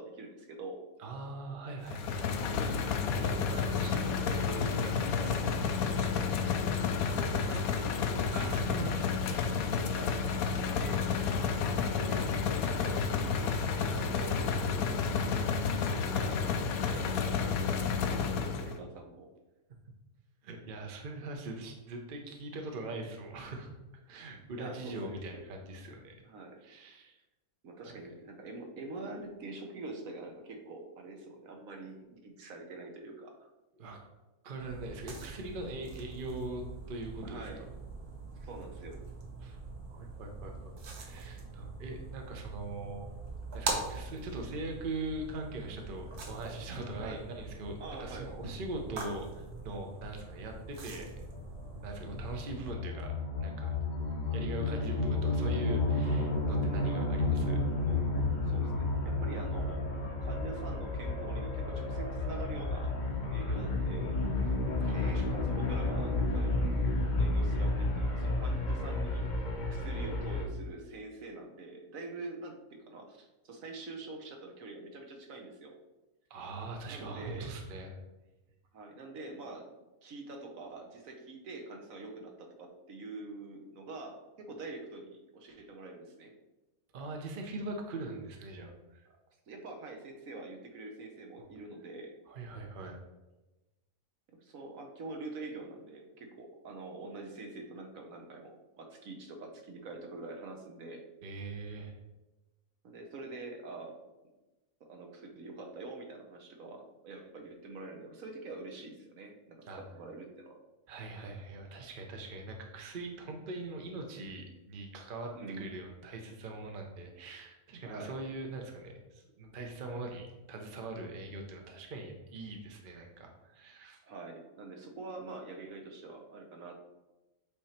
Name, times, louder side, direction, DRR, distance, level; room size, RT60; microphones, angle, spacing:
voice 1, 0.0-0.8 3.2-7.9 9.8-10.2 10.5-11.1 11.8-14.4 15.2-15.5 15.9-16.4 16.7-19.3 24.6-25.2 26.2-26.6 27.6-33.5 37.2-37.7 38.4-39.0 47.0-47.2 47.8-48.3 57.8-59.9 60.2-62.9 63.3-64.2 64.9-69.3 69.7-75.8 76.9-77.5 78.7-79.7 80.0-86.3 89.1-89.2 89.5-92.2 94.4-101.0 102.8-103.9 104.8-110.6 115.3-115.8 117.8-118.2 124.0-126.8, right 2 dB, 65° right, 3 dB, 1.2 m, -45 dB
voice 2, 1.0-2.3 8.3-9.5 17.6-17.7 20.4-23.7 24.1-26.1 26.6-27.2 27.8-27.9 33.8-34.0 34.4-37.5 39.4-39.6 39.9-43.1 43.5-51.1 51.8-53.1 53.4-53.7 54.3-57.9 63.4-64.0 64.8-65.2 76.3-77.9 86.9-89.1 91.4-91.5 92.3-93.0 101.2-101.9 109.7-109.8 110.9-124.0, right 2 dB, 40° right, 2 dB, 0.9 m, -42 dB
sound 1, 1.9-18.8, left 5 dB, 75° left, 1.1 m, -31 dB
sound 2, 34.6-52.7, right 3 dB, 85° right, 1.5 m, -43 dB
sound 3, 51.2-70.4, left 2 dB, 40° left, 0.8 m, -31 dB
8.4 x 3.0 x 4.3 m, 1.1 s
omnidirectional pair, 1.6 m